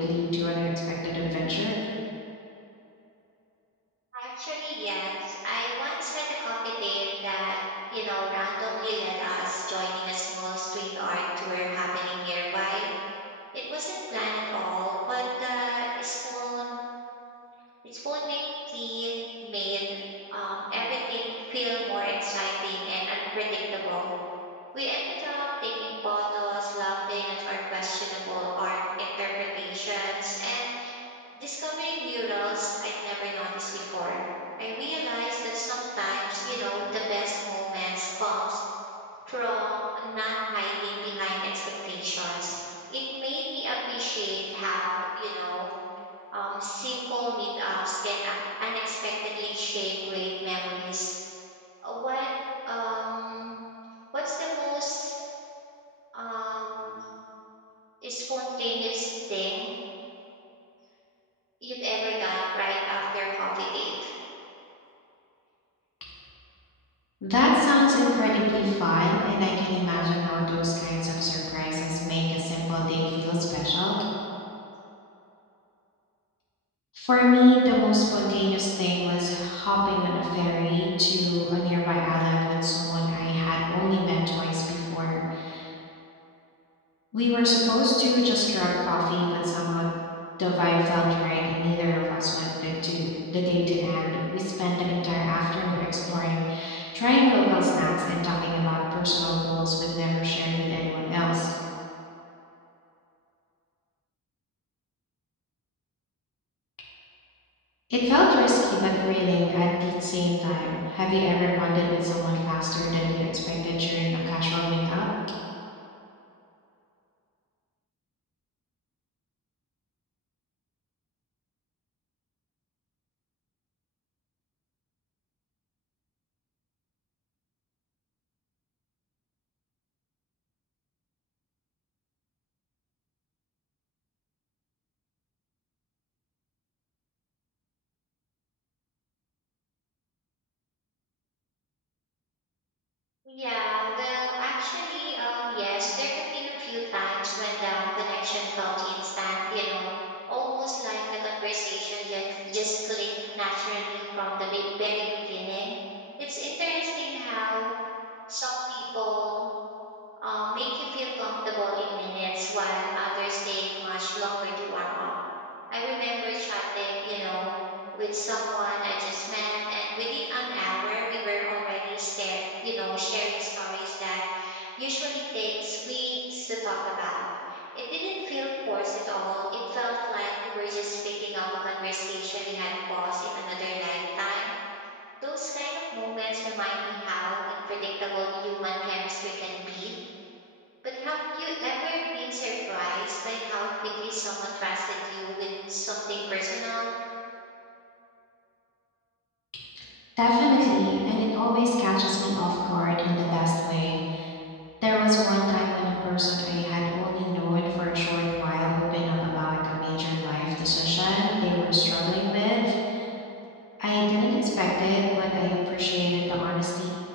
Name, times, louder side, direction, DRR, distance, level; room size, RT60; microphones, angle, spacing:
voice 1, 0.0-1.9 67.2-74.0 76.9-85.7 87.1-89.8 90.4-101.5 107.9-115.1 199.5-199.8 200.2-204.4 204.8-213.1 213.8-216.9, left 1 dB, 65° left, -5 dB, 1.2 m, -25 dB
voice 2, 4.1-7.6 7.9-12.9 13.5-16.8 17.8-18.4 18.7-19.8 20.3-24.1 24.7-30.9 31.4-34.2 34.6-38.6 39.3-42.5 42.9-45.7 46.3-51.1 51.8-52.3 52.7-53.6 54.1-55.1 56.1-57.0 58.0-59.7 61.6-64.1 143.2-149.9 150.3-155.7 156.2-157.7 158.3-159.5 160.2-165.1 165.7-167.6 167.9-177.2 177.5-184.5 185.2-189.9 190.9-196.9, equal, 35° right, -8 dB, 1.4 m, -31 dB
7.0 x 5.4 x 3.1 m, 2.8 s
cardioid pair, 60°, 35 cm